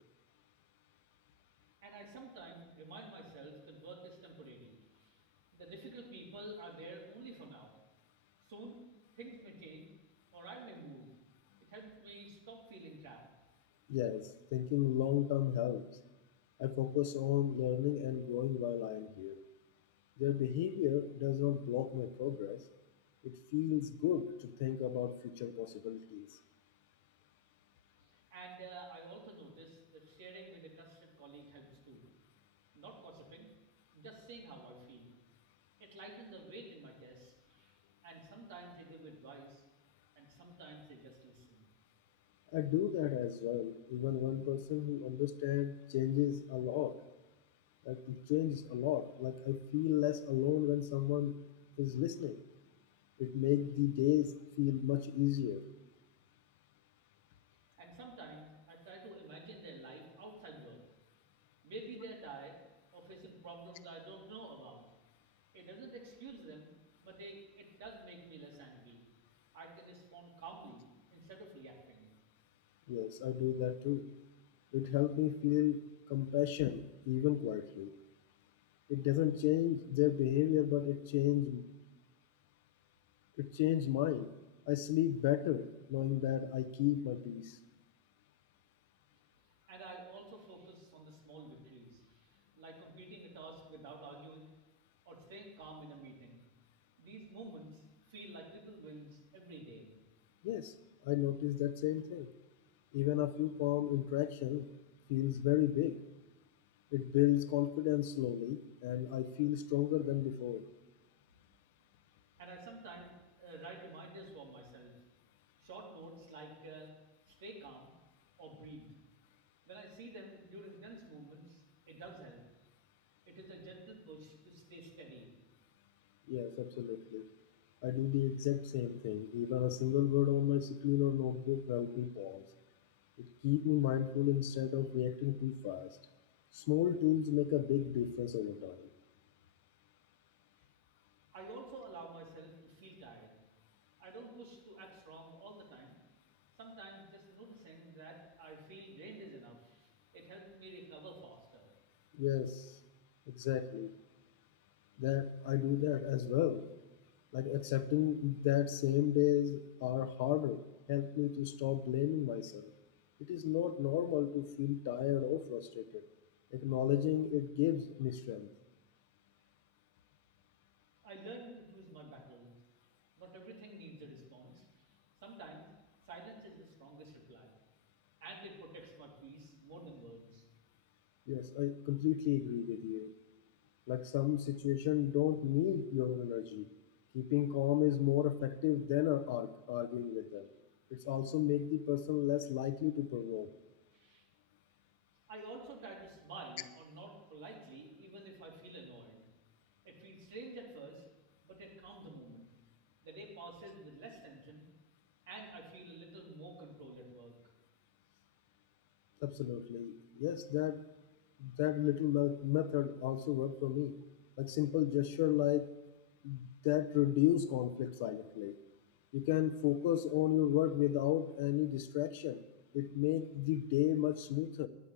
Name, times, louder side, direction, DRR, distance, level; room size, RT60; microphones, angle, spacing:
voice 1, 1.8-5.2 5.5-7.7 8.4-8.8 9.1-9.9 10.3-11.1 11.6-13.2 28.3-32.0 32.7-33.5 33.9-35.1 35.8-37.8 38.0-39.6 40.1-41.6 57.8-60.8 61.6-62.6 62.9-64.8 65.5-66.7 67.0-69.0 69.5-70.8 71.1-72.1 89.7-94.4 95.0-96.4 97.0-99.9 112.4-114.9 115.6-116.9 117.3-117.9 118.4-118.9 119.6-122.4 123.3-125.3 141.3-143.4 144.0-146.0 146.6-151.7 171.0-172.5 173.2-174.8 175.2-175.7 176.0-177.5 178.2-180.4 191.0-191.1 193.9-194.3 195.3-199.2 199.8-201.0 201.4-202.5 203.0-204.7 205.3-207.4, right 2 dB, 90° right, -1 dB, 3.4 m, -51 dB
voice 2, 13.9-15.9 16.6-19.4 20.2-22.6 23.2-26.4 42.5-47.0 47.8-51.3 51.8-52.4 53.2-55.7 72.9-74.0 74.7-75.8 76.1-77.9 78.9-81.6 83.4-84.3 84.7-87.6 100.4-100.7 101.0-102.3 102.9-104.7 105.1-106.0 106.9-110.6 126.3-127.3 127.8-132.5 133.2-136.0 136.5-138.9 152.1-152.8 153.3-153.9 155.0-156.7 157.3-162.7 163.3-166.0 166.5-168.5 181.3-183.1 183.9-186.7 187.1-190.5 190.9-193.5 209.2-210.8 211.4-213.9 214.4-215.7 216.2-218.6 219.1-222.4 222.7-224.7, left 13 dB, 70° left, 12 dB, 0.6 m, -33 dB
9.7 x 8.0 x 7.4 m, 1.1 s
supercardioid pair, 145°, 0 cm